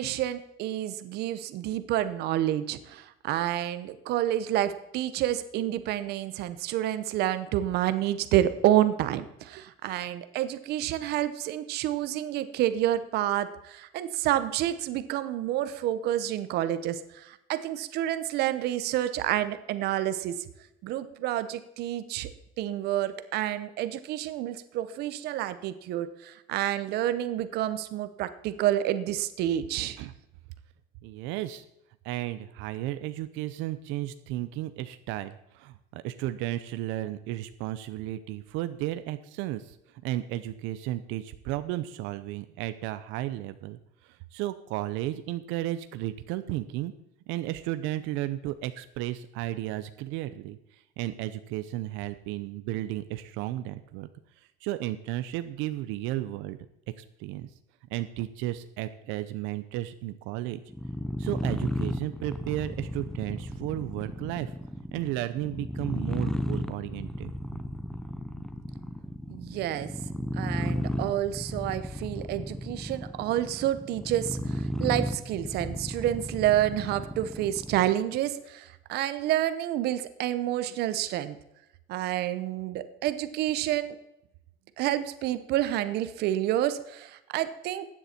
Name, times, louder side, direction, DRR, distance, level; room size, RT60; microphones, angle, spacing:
voice 1, 0.0-20.4 20.8-22.3 22.6-30.0 69.3-69.9 70.4-81.4 81.9-83.9 84.8-87.9, right 12 dB, 55° right, 13 dB, 0.9 m, -29 dB
voice 2, 31.0-31.7 32.0-46.9 47.3-54.1 54.6-56.6 57.0-57.5 57.9-60.6 61.2-64.5 64.9-67.3, right 14 dB, 85° right, 12 dB, 0.8 m, -34 dB
sound 1, 60.7-78.0, left 1 dB, ahead, 0.6 m, -34 dB
15.0 x 9.9 x 4.4 m, 0.85 s
cardioid pair, 180°, 20 cm